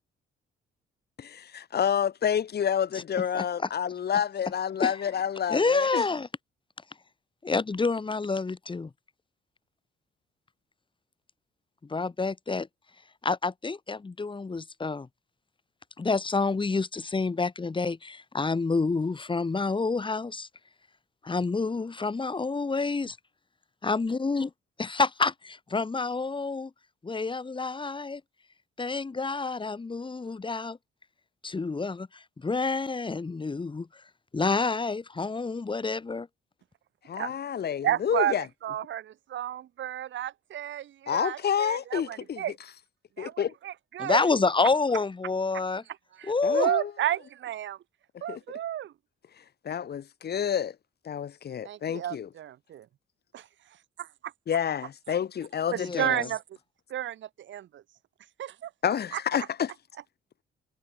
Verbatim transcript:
Oh, thank you, Elder Durham. I love it. I love it. I love it. Yeah. Elder Durham, I love it too. Brought back that. I, I think Elder Durham was uh, that song we used to sing back in the day. I moved from my old house. I moved from my old ways. I moved from my old way of life. Thank God I moved out to a brand new life, home, whatever. Yep. That's why they Hallelujah. call her the songbird. I tell you, I tell you, that one Okay. hit. That one hit That good. was an old one, boy. Woo! Ah, Woo, thank you, ma'am. Woo-hoo. that was good. That was good. Thank you, Thank Elder you. Durham, too. Yes. Thank you, For Elder stirring Durham. Yes. up the stirring up the embers. Oh,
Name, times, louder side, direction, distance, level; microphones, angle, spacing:
voice 1, 1.2-6.0 37.0-38.4 41.1-42.4 43.2-43.5 46.4-46.9 48.3-48.4 49.6-50.8 51.0-52.3 54.5-56.3 58.8-59.7, left 8 dB, 55° left, 2.7 m, -29 dB
voice 2, 5.5-6.3 7.4-8.9 11.9-12.7 13.2-15.1 16.0-20.5 21.2-23.2 23.8-24.5 24.8-26.7 27.0-28.2 28.8-30.8 31.4-33.9 34.3-36.3 44.0-45.8 46.2-46.7 55.7-56.1, left 4 dB, 25° left, 1.9 m, -28 dB
voice 3, 37.8-42.5 43.2-44.2 46.1-47.8 48.2-48.9 51.6-52.9 53.3-53.5 54.0-54.3 55.7-56.4 56.9-57.8 58.4-58.7 59.1-59.2, right 11 dB, 70° right, 2.6 m, -32 dB
cardioid pair, 90°, 20 cm